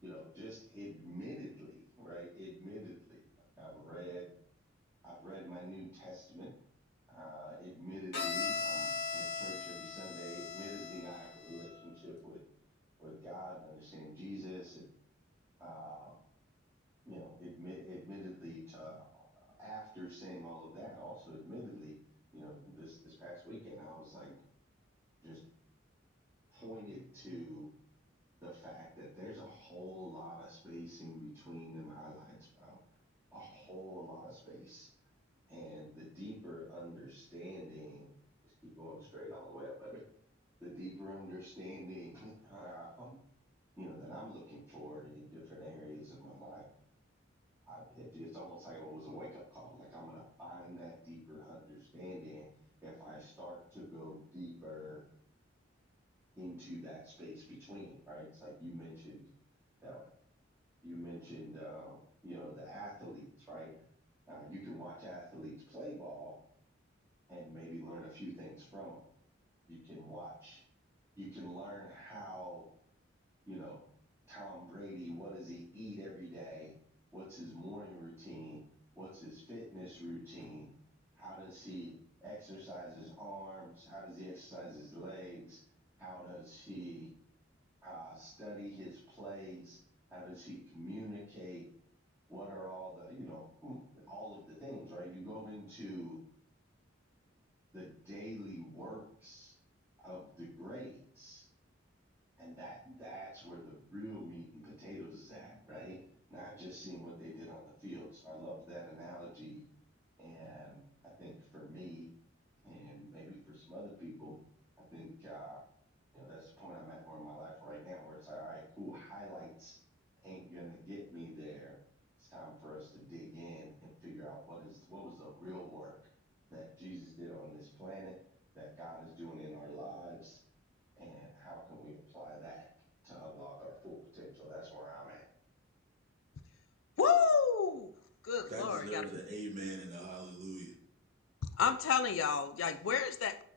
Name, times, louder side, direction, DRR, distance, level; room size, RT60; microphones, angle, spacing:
voice 1, 0.0-4.3 5.0-6.5 7.1-12.4 13.0-14.8 15.6-16.2 17.0-19.0 19.6-21.9 22.3-24.3 25.2-25.4 26.5-27.7 28.4-32.8 33.3-34.9 35.5-38.1 38.7-40.0 40.6-43.2 43.8-46.7 47.6-52.5 52.8-55.0 56.4-59.2 59.8-60.1 60.8-63.8 64.3-66.4 67.3-69.0 69.7-70.6 71.2-72.7 73.5-73.8 74.3-76.7 77.1-78.6 78.9-80.7 81.2-81.9 82.2-85.6 86.0-87.1 87.8-89.8 90.1-91.7 92.3-96.2 97.7-99.5 100.0-101.4 102.4-106.0 106.3-109.6 110.2-112.1 112.6-114.3 114.8-115.6 116.1-119.8 120.2-121.7 122.2-125.9 126.5-128.1 128.5-130.4 131.0-132.6 133.0-135.2, equal, 15° right, -11 dB, 2.6 m, -48 dB
Bowed string instrument, 8.1-11.9, left 5 dB, 60° left, 1.5 m, -39 dB
voice 2, 137.0-137.9 138.2-139.0 141.6-143.4, left 6 dB, 85° left, 12 dB, 0.4 m, -30 dB
voice 3, 138.5-140.7, right 2 dB, 35° right, -1 dB, 1.4 m, -42 dB
8.4 x 3.9 x 2.9 m, 0.64 s
head